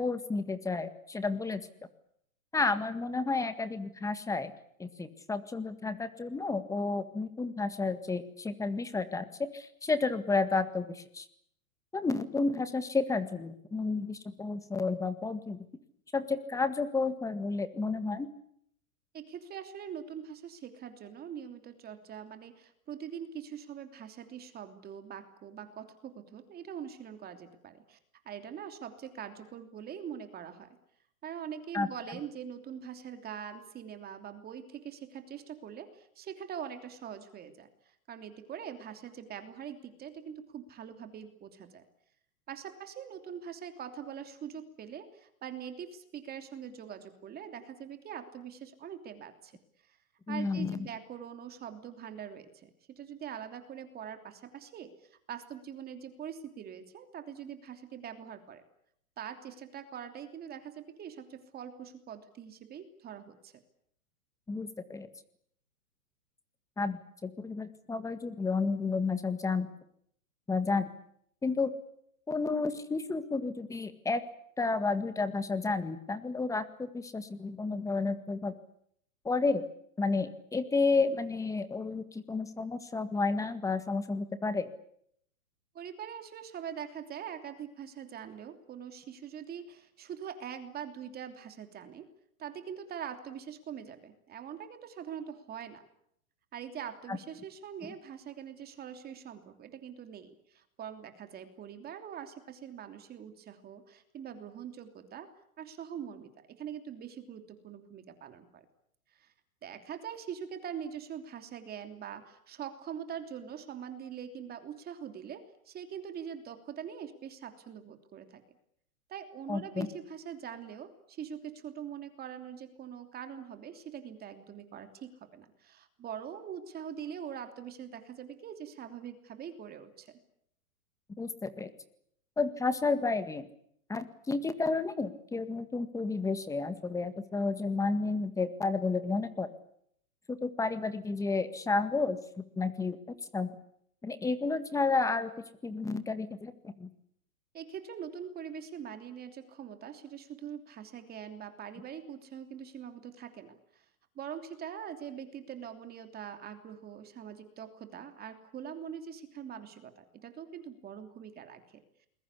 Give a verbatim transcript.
Course নিতে চায় সেটা বলেছিল। হ্যাঁ, আমার মনে হয় একাধিক ভাষায় এই যে স্বচ্ছন্দ থাকার জন্য ও নতুন ভাষার যে শেখার বিষয়টা আছে সেটার উপর এত আত্মবিশ্বাস। তো নতুন ভাষা শেখার জন্য কোনো নির্দিষ্ট কৌশল বা পদ্ধতি সবচেয়ে কার্যকর হয় বলে মনে হয়? এক্ষেত্রে আসলে নতুন ভাষা শেখার জন্য নিয়মিত চর্চা মানে প্রতিদিন কিছু সময় ভাষাটির শব্দ বাক্য বা কথোপকথন এটা অনুশীলন করা যেতে পারে। আর এটা না সবচেয়ে কার্যকর বলেই মনে করা হয়। আর অনেকেই আচ্ছা। বলেন যে নতুন ভাষার গান সিনেমা বা বই থেকে শেখার চেষ্টা করলে শেখাটাও অনেকটা সহজ হয়ে যায়। কারণ এতে করে ভাষার যে ব্যবহারিক দিকটা এটা কিন্তু খুব ভালোভাবেই বোঝা যায়। পাশাপাশি নতুন ভাষায় কথা বলার সুযোগ পেলে বা নেটিভ স্পিকারের সঙ্গে যোগাযোগ করলে দেখা যাবে কি আত্মবিশ্বাস অনেকটাই বাড়ছে। আর যে হুম। এই যে ব্যাকরণ ও শব্দ ভান্ডার রয়েছে সেটা যদি আলাদা করে পড়ার পাশাপাশি বাস্তব জীবনের যে পরিস্থিতি রয়েছে তাতে যদি ভাষাটি ব্যবহার করেন, তার চেষ্টাটা করাটাই কিন্তু দেখা যাবে কি সবচেয়ে ফলপ্রসূ পদ্ধতি হিসেবেই ধরা হচ্ছে। বুঝতে পেরেছি। ভাবছি পরিবারের সবাই যদি অন্যগুলো ভাষা জানতো বা জানে, কিন্তু কোনো শিশু শুধু যদি একটা বা দুই টা ভাষা জানে, তাহলে ওর আত্মবিশ্বাসে কি কোনো ধরনের প্রভাব পড়ে? মানে এতে মানে ওর কি কোনো সমস্যা হয় না বা সমস্যা হতে পারে? পরিবারে আসলে সবাই দেখা যায় একাধিক ভাষা জানলেও কোনো শিশু যদি শুধু এক বা দুইটা ভাষা জানে তাতে কিন্তু তার আত্মবিশ্বাস কমে যাবে এমনটা কিন্তু সাধারণত হয় না। আর এই যে আচ্ছা। আত্মবিশ্বাসের সঙ্গে ভাষা জ্ঞানের যে সরাসরি সম্পর্ক এটা কিন্তু নেই। বরং দেখা যায় পরিবার ও আশেপাশের মানুষের উৎসাহ কিংবা গ্রহণযোগ্যতা আর সহমর্মিতা এখানে কিন্তু বেশি গুরুত্বপূর্ণ ভূমিকা পালন করে। দেখা যায় শিশুকে তার নিজস্ব ভাষা জ্ঞান বা সক্ষমতার জন্য সম্মান দিলে কিংবা উৎসাহ দিলে সে কিন্তু নিজের দক্ষতা নিয়ে বেশ স্বাচ্ছন্দ্য বোধ করে থাকে। তাই অন্যরা ওকে। বেশি ভাষা জানলেও শিশুকে ছোট মনে করানোর যে কোনো কারণ হবে সেটা কিন্তু একদমই করা ঠিক হবে না। বরং উৎসাহ দিলে ওর আত্মবিশ্বাস দেখা যাবে কি যে স্বাভাবিকভাবেই গড়ে উঠছে। বুঝতে পেরেছি। তো ভাষার বাইরে আর কি, কি কারণে কেউ নতুন পরিবেশে আসলে এত সহজে মানিয়ে নিতে পারে বলে মনে করে? শুধু পারিবারিক এই যে সাহস নাকি উৎসাহ? মানে এগুলো ছাড়া আরো কিছু কি ভূমিকা রেখে থাকে? এক্ষেত্রে নতুন পরিবেশে মানিয়ে নেওয়ার যে ক্ষমতা সেটা শুধু ভাষা জ্ঞান বা পারিবারিক উৎসাহ কিন্তু সীমাবদ্ধ থাকে না। বরং সেটা যে ব্যক্তিত্বের নমনীয়তা, আগ্রহ, সামাজিক দক্ষতা আর খোলা মনে যে শেখার মানসিকতা এটাতেও কিন্তু বড় ভূমিকা রাখে।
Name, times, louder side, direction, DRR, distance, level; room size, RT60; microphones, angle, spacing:
voice 1, 0.0-1.6 2.5-4.5 4.8-9.3 9.5-11.3 11.9-15.6 16.1-18.3 31.7-31.9 50.3-50.9 64.5-65.1 66.8-69.7 70.5-70.8 71.4-71.7 72.3-74.2 74.6-78.5 79.3-79.6 80.0-84.7 97.1-97.2 119.5-119.9 131.2-131.7 132.4-133.5 133.9-139.5 140.3-143.5 144.0-145.3 145.6-146.9, left 3 dB, 5° left, 11 dB, 1.8 m, -31 dB
voice 2, 19.1-28.0 28.2-30.7 31.2-41.8 42.5-49.5 49.9-50.0 50.3-52.7 53.0-58.6 59.2-63.5 85.7-92.0 92.4-95.8 96.5-105.3 105.6-108.6 109.1-109.3 109.6-118.4 119.1-130.1 147.5-153.8 154.1-162.1, right 8 dB, 20° right, 7 dB, 3.0 m, -43 dB
28.5 x 21.5 x 8.4 m, 0.70 s
hypercardioid pair, 140°, 43 cm